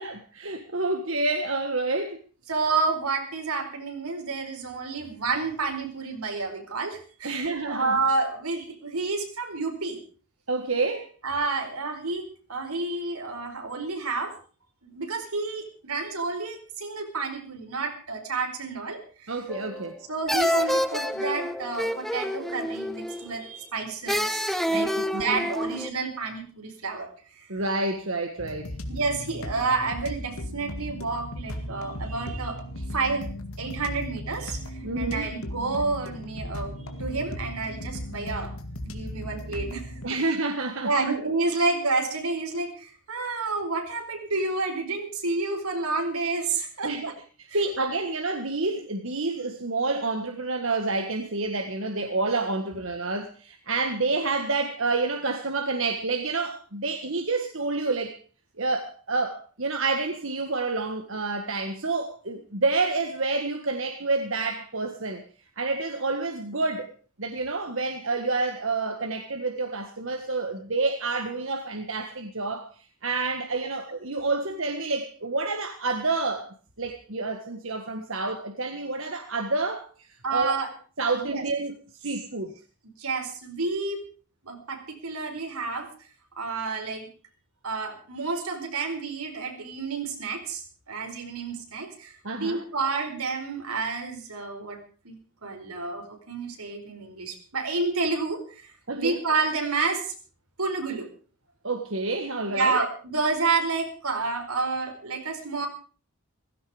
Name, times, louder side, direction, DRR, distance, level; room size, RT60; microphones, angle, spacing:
voice 1, 0.0-2.2 7.2-8.0 10.5-11.1 19.3-20.0 24.7-25.5 27.5-28.7 34.8-35.3 40.0-41.1 46.8-47.1 47.5-58.2 58.6-65.2 65.6-66.9 67.2-72.7 73.0-76.5 76.8-80.7 81.0-81.8 82.0-82.5 92.2-92.6 98.9-99.2 101.6-102.8, right 3 dB, 60° right, 5 dB, 1.7 m, -28 dB
voice 2, 2.5-10.0 11.2-14.3 14.8-19.4 20.1-24.9 25.2-27.1 27.4-27.5 28.9-32.6 32.9-33.3 33.6-36.7 37.0-38.5 38.8-40.0 40.8-47.1 47.5-47.6 80.2-80.7 81.1-81.5 83.0-84.0 84.4-85.9 86.4-87.1 87.6-94.8 95.0-100.1 100.6-101.1 102.5-105.7, right 3 dB, 85° right, 4 dB, 4.8 m, -30 dB
sound 1, 19.5-20.0 20.3-23.4 24.1-25.9, equal, ahead, 0.7 m, -28 dB
sound 2, 28.4-40.1, left 1 dB, 70° left, 2.3 m, -36 dB
17.0 x 16.0 x 5.1 m, 0.41 s
head